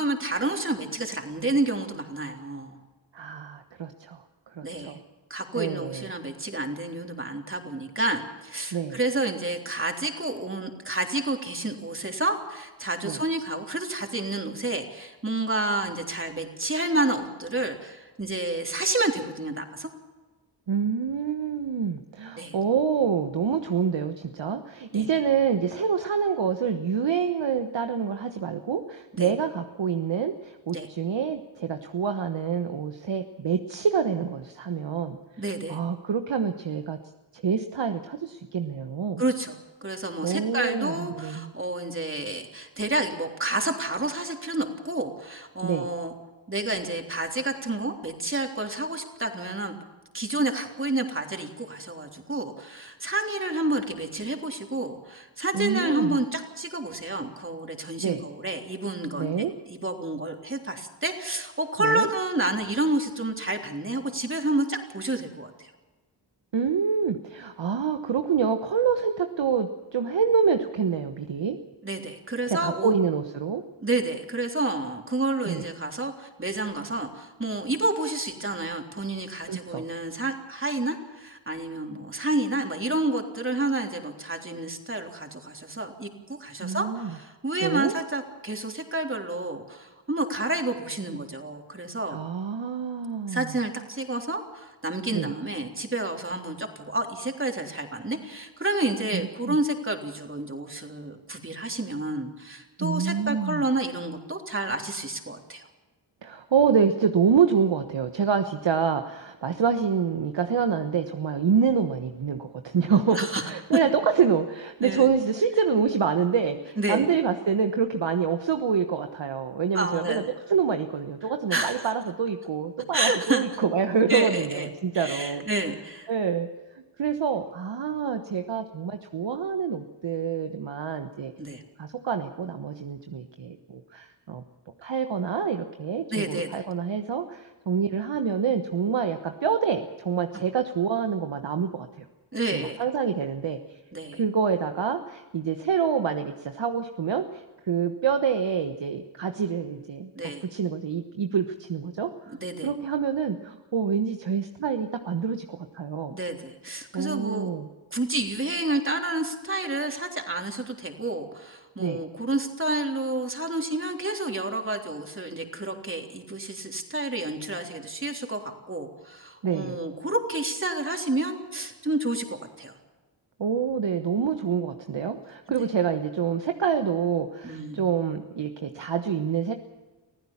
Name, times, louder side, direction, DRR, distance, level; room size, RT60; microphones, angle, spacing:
voice 1, 0.0-2.8 4.6-4.9 5.3-19.9 22.4-22.6 24.9-25.1 29.1-29.3 30.7-30.9 35.4-35.8 39.2-39.6 39.8-46.1 46.5-49.7 50.1-65.7 71.8-72.9 73.8-92.2 93.3-105.7 113.1-113.4 114.8-115.1 116.8-117.0 119.7-120.2 121.5-121.8 122.9-123.5 124.1-124.7 124.9-126.1 131.4-131.6 136.1-136.6 142.3-142.8 143.9-144.2 150.1-150.4 152.3-152.7 156.1-157.5 157.9-172.8 177.4-177.8, right 2 dB, 25° right, 3 dB, 3.5 m, -29 dB
voice 2, 3.1-4.2 4.6-5.0 5.6-6.1 8.7-9.0 13.0-13.2 20.7-35.2 35.7-37.0 37.3-39.2 40.2-41.5 45.6-45.9 55.5-56.2 58.0-58.2 59.2-59.5 61.8-62.1 66.5-71.6 72.5-73.6 75.5-75.6 79.5-79.8 86.6-87.2 87.6-87.9 92.1-93.5 95.1-95.3 99.1-99.6 102.8-103.6 106.2-125.4 126.1-126.5 126.7-131.3 131.8-134.4 134.8-142.0 142.5-143.6 144.2-150.1 150.5-152.4 152.6-156.2 156.9-157.7 161.8-162.0 169.4-169.8 173.4-179.6, right 7 dB, 70° right, 7 dB, 1.3 m, -26 dB
24.5 x 15.0 x 7.3 m, 1.2 s
cardioid pair, 50°, 46 cm